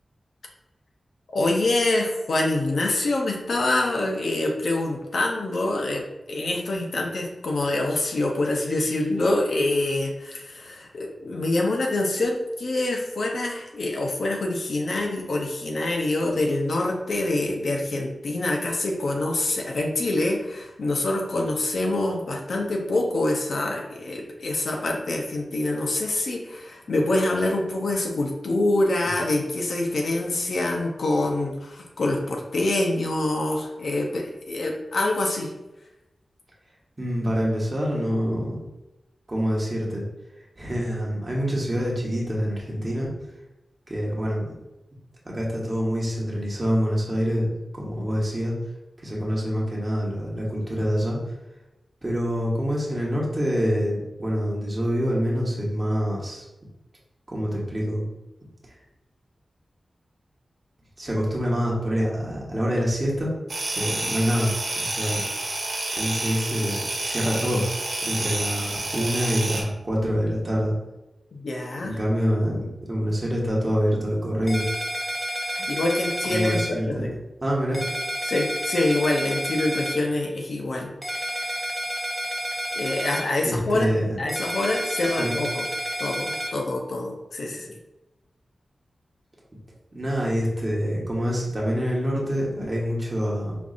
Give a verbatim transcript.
Oye, Juan Ignacio, me estaba eh, preguntando eh, en estos instantes como de ocio, por así decirlo, eh, me llamó la atención que fueras eh, o fueras originario, originario del norte de, de Argentina. Acá se conoce, acá en Chile, nosotros conocemos bastante poco esa, eh, esa parte de Argentina. No sé si me puedes hablar un poco de su cultura, de qué se diferencian con, con los porteños, eh, pe- eh, algo así. Mm, Para empezar, no, ¿cómo decirte? Hay muchas ciudades chiquitas en Argentina que, bueno, acá está todo muy centralizado en Buenos Aires, como vos decías, que se conoce más que nada la, la cultura de allá. Pero, como es en el norte, bueno, donde yo vivo al menos es más, ¿cómo te explico? Se acostumbra más a poner a, a la hora de la siesta, se- no hay nada. O sea, como se dice, cierra todo entre la una y las cuatro de la tarde. En Ya, cambio, en, en Buenos Aires está todo abierto de corrido. igual que en ¿Cómo Chile, decirte? Ah, mira. sí, sí, igual, en Chile en regiones es igual. Eh, a, a esas horas, Este, a esas horas cierran sí. todo, todo, todo, todo. Sí, sí, sí. Nada, y este, como es, también en el norte hay mucho.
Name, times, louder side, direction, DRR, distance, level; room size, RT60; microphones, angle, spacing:
voice 1, 1.3-35.5 71.3-72.0 75.5-77.1 78.3-80.9 82.8-83.9 84.2-85.7 86.0-87.7, left 2 dB, 75° left, 1 dB, 0.6 m, -25 dB
voice 2, 37.0-38.6 39.3-40.0 40.6-43.1 43.9-44.6 45.2-48.6 49.0-51.2 52.0-56.4 57.3-58.1 61.0-63.3 63.6-64.5 64.8-65.2 65.9-67.6 68.0-70.8 71.8-74.6 76.2-77.1 77.4-77.9 83.4-84.2 85.1-85.4 89.9-93.5, equal, 30° right, -4 dB, 1.1 m, -26 dB
sound 1, 63.5-69.6, right 2 dB, 75° right, 0.8 m, -29 dB
sound 2, 74.5-76.7 77.7-79.9 81.0-83.2 84.3-86.5, equal, ahead, 0.7 m, -30 dB
5.2 x 2.6 x 2.4 m, 0.98 s
wide cardioid pair, 105°, 0 cm